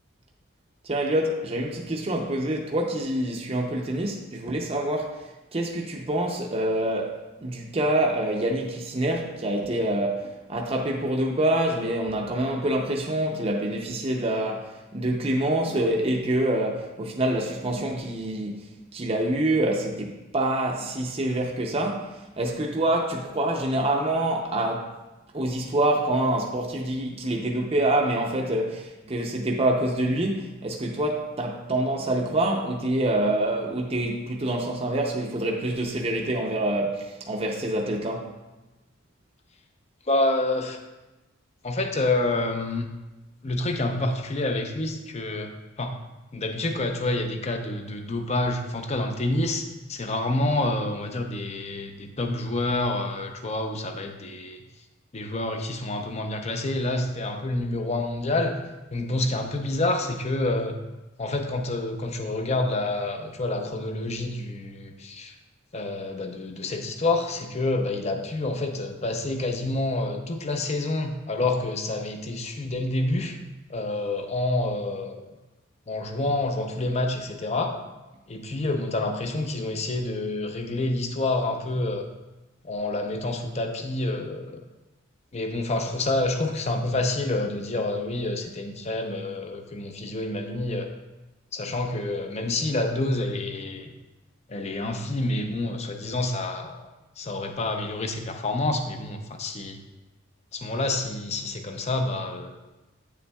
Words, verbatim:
Tiens Elliot, j'ai une petite question à te poser. Toi qui suis un peu le tennis, je voulais savoir qu'est-ce que tu penses euh, du cas euh, Yannick Sinner qui a été euh, attrapé pour dopage, mais on a quand même un peu l'impression qu'il a bénéficié de, la, de clémence euh, et que euh, au final la suspension qu'il qu'il a eue, euh, c'était pas si sévère que ça. Est-ce que toi tu crois généralement à- aux histoires quand un sportif dit qu'il était dopé, ah mais en fait euh, que c'était pas à cause de lui? Est-ce que toi, tu as tendance à le croire ou tu es, plutôt dans le sens inverse où il faudrait plus de sévérité envers, euh, envers ces athlètes-là? Bah, euh, en fait, euh, le truc est un peu particulier avec lui, c'est que, enfin, d'habitude, quoi, tu vois, il y a des cas de, de dopage, enfin, en tout cas dans le tennis, c'est rarement, euh, on va dire, des, des top joueurs, euh, tu vois, où ça va être des, des joueurs qui sont un peu moins bien classés. Là, c'était un peu le numéro un mondial. Donc, bon, ce qui est un peu bizarre, c'est que, euh, en fait, quand, euh, quand tu regardes la, tu vois, la chronologie du, euh, bah, de, de cette histoire, c'est que bah, il a pu en fait passer quasiment euh, toute la saison, alors que ça avait été su dès le début, euh, en, euh, en jouant, en jouant tous les matchs, et cetera. Et puis, euh, bon, tu as l'impression qu'ils ont essayé de régler l'histoire un peu euh, en la mettant sous le tapis. euh, mais bon, enfin, je trouve ça, je trouve que c'est un peu facile euh, de dire euh, oui, euh, c'était une crème euh, que mon physio il m'a mis, euh, sachant que euh, même si la dose elle est, elle est infime, mais bon, euh, soi-disant ça, ça aurait pas amélioré ses performances, mais bon, enfin, si à ce moment-là, si, si c'est comme ça, bah, euh,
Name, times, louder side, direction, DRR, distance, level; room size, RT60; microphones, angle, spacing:
voice 1, 0.8-5.2 5.5-24.9 25.3-38.3, right 1 dB, 30° right, 0 dB, 0.6 m, -26 dB
voice 2, 40.1-40.8 41.6-42.9 43.4-46.0 46.3-54.6 55.1-58.6 58.9-60.8 61.2-65.3 65.7-73.4 73.7-75.2 75.9-77.8 78.3-82.1 82.6-84.6 85.3-90.9 91.5-93.9 94.5-96.8 97.2-99.8 100.5-102.6, left 2 dB, 30° left, 5 dB, 0.6 m, -28 dB
8.5 x 6.8 x 2.3 m, 1.1 s
head